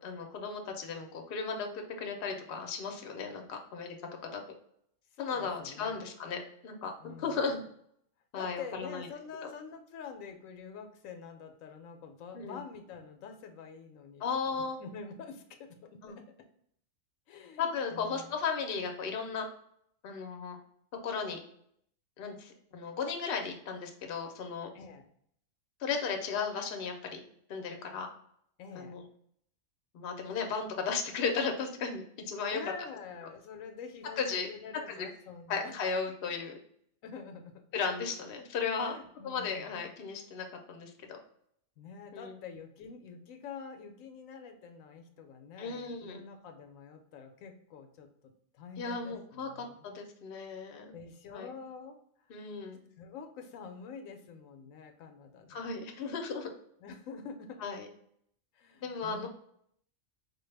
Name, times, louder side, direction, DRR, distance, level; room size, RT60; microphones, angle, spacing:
voice 1, 0.0-3.9 4.2-4.4 5.2-6.9 7.2-7.6 8.3-9.1 12.3-12.6 14.2-14.8 16.0-16.2 17.6-19.5 20.0-20.6 21.0-21.4 22.2-24.7 25.8-27.2 27.5-28.1 28.7-29.0 29.9-32.6 34.2-34.5 34.9-35.1 35.5-36.6 37.7-39.0 39.2-41.2 42.1-42.4 45.6-46.2 48.8-50.9 51.3-51.5 52.3-52.8 55.5-56.5 57.6-57.9 58.8-59.3, left 5 dB, 55° left, 3 dB, 0.7 m, -35 dB
voice 2, 5.1-6.0 7.0-7.4 8.3-16.2 17.3-18.3 24.7-25.1 28.6-29.0 32.4-35.7 37.0-37.6 38.8-39.8 41.8-48.1 48.5-49.8 50.9-52.0 53.0-55.7 56.8-57.6 58.5-59.3, left 5 dB, 80° left, 6 dB, 1.0 m, -47 dB
4.5 x 2.2 x 3.2 m, 0.68 s
omnidirectional pair, 1.4 m